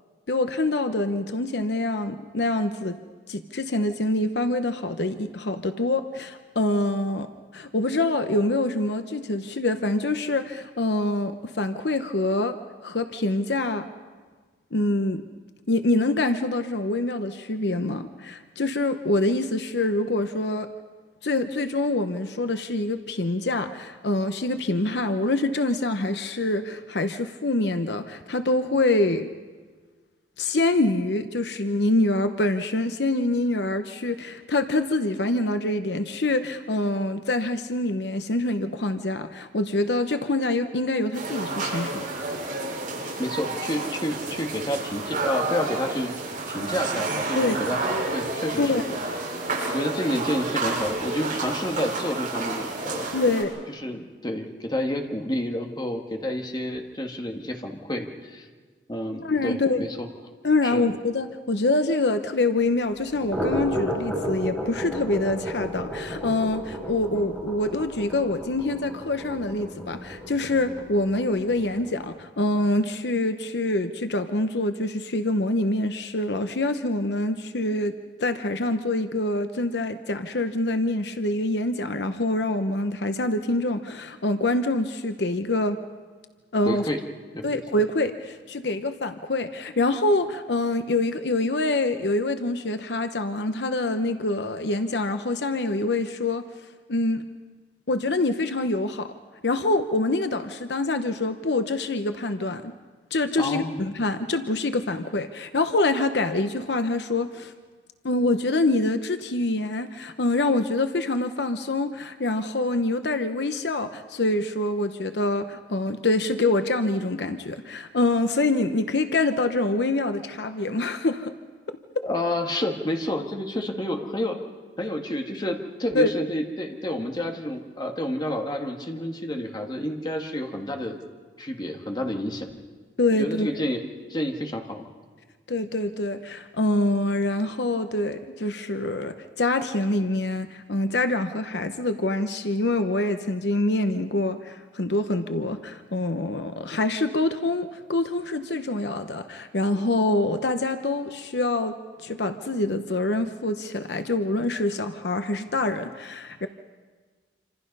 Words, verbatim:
比我看到的你从前那样那样子几之前的经历发挥得好的一好得多。嗯，我不知道有没有什么具体的区别，反正就是，嗯，反馈和和评价，嗯，你你能感受到这种微妙的区别吗？就是我的意思是，如果说最最终我们说的是一个评价，呃，是一个评判，无论是正向还是还是负面的，它都会先于就是你女儿本身，先于你女儿去，她她自己反省到这一点，去嗯，在她心里面形成一个框架。我觉得这框架由应该由她自己去形成。没错，去去去给他评价，呃，不要给他去评价他，而是给他好。对，这是对。我觉得这个建议非常好，我就尝试在做这方面，对，就是对，给他一些鼓励，然后给他一些正式的一些反馈。嗯，当然，对，没对，错，当然，我是，觉得，我觉得这个特别微妙，就像我刚刚举的例子，也不是特别的恰当。嗯，我我我都举一个我今天在课上的例子吧，就是我们有一个演讲，嗯，去去去找工作，就是去一个模拟面试，老师邀请我们去在台上做一个正在假设正在面试的一个演讲，然后让我们台下的听众，嗯，观众去给一个。呃，回馈，对，对，回馈，去给一个反馈。然后，嗯、有一个有一位有一位同学，他讲完了他的那个演讲，然后下面有一位说，嗯，我觉得你非常友好。然后我们那个导师当下就说，不，这是一个判断，这这是一个评哦，判，这不是一个反馈。然后后来他改了一句话，他说，嗯，我觉得你的肢体语言，嗯，让我觉得非常的放松，然后你又带着微笑，所以说我觉得，嗯，对，是给我这样的一种感觉，嗯，所以你你可以 get 到这种微妙的差别吗？呃，是没错，这个确实很有很有很有趣，就是特别是对，对对对我们家这种呃，对我们家老大这种青春期的女孩子，应该是有很大的区别，很大的影响。我觉得这个对对建议建议非常好。对对对，嗯，然后对，就是家庭里面，嗯，家长和孩子的关系，因为我也曾经面临过很多很多，嗯，还是沟通，沟通是最重要的，然后大家都需要去把自己的责任负起来，就无论是小孩儿还是大人，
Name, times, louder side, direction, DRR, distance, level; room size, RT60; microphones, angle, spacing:
voice 1, 0.3-3.0 3.3-12.6 12.8-13.9 14.7-15.2 15.7-20.7 21.2-29.3 30.4-42.0 47.3-47.6 48.6-49.0 53.1-53.5 59.2-59.9 60.4-77.9 78.2-85.8 86.5-86.8 87.4-96.4 96.9-97.2 97.9-99.1 99.4-102.7 103.1-107.5 108.0-121.3 125.9-126.1 133.0-133.5 135.5-156.5, left 2 dB, 70° left, 9 dB, 0.9 m, -25 dB
sound 1, 41.1-53.4, right 3 dB, 50° right, 7.9 m, -30 dB
voice 2, 43.2-46.2 46.5-48.8 49.7-53.1 53.8-58.5 58.9-60.1 60.6-60.8 86.7-87.0 87.3-87.6 103.4-103.8 122.0-124.4 124.8-131.0 131.4-132.6 133.1-133.8 134.1-134.9, left 1 dB, 25° left, 3 dB, 1.9 m, -29 dB
sound 2, 63.0-72.1, equal, 5° left, 7.2 m, -33 dB
27.5 x 26.5 x 5.5 m, 1.4 s
head